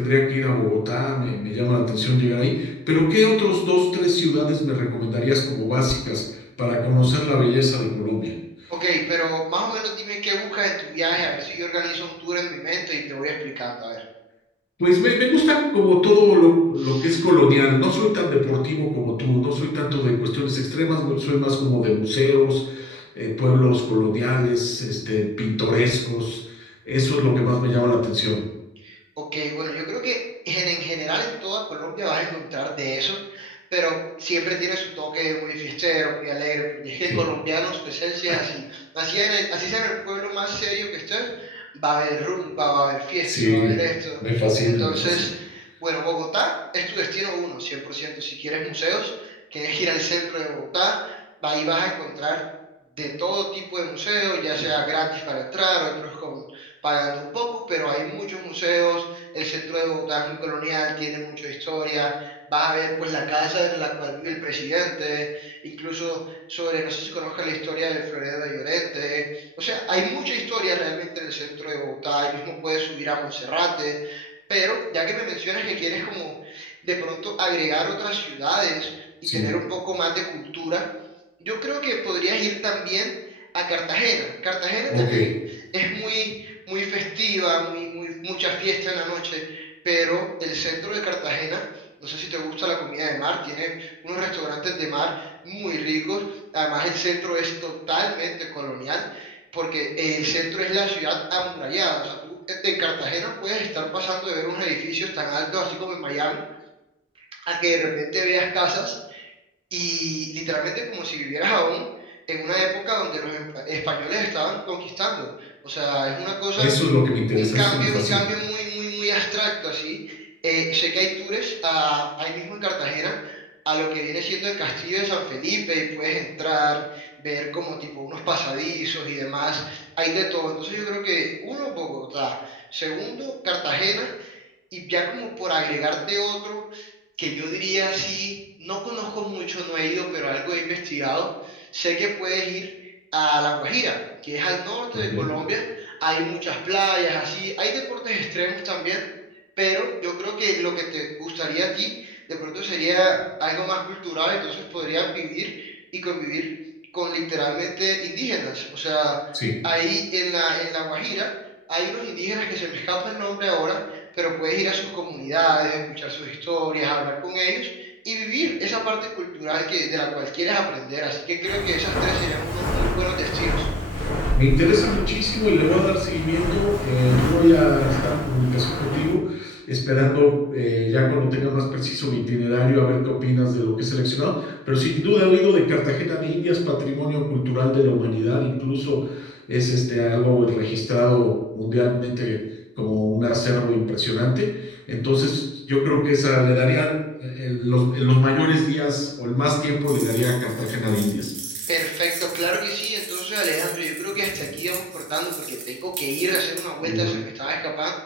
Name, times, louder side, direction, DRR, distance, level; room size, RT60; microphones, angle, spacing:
voice 1, 0.0-8.8 14.8-28.5 37.0-37.2 38.3-38.4 43.3-43.8 44.2-45.2 79.2-79.5 84.9-85.3 116.6-118.2 144.9-145.3 159.3-159.5 174.3-192.4 192.8-201.3 206.9-207.1, left 2 dB, 70° left, -1 dB, 0.6 m, -21 dB
voice 2, 8.7-14.0 16.8-17.2 28.8-30.2 30.4-52.4 53.0-79.0 79.3-80.8 81.4-106.4 107.5-109.3 109.7-116.7 117.3-134.4 134.7-136.9 137.2-144.0 144.2-149.0 149.6-156.5 156.9-159.4 159.6-161.3 161.7-173.7 181.4-181.5 201.7-207.9, right 2 dB, 30° right, 0 dB, 0.3 m, -26 dB
Walk footsteps, 171.4-179.1, left 1 dB, 55° left, 1.0 m, -26 dB
sound 1, 199.8-206.6, right 5 dB, 85° right, 0.5 m, -35 dB
2.5 x 2.3 x 2.5 m, 0.94 s
head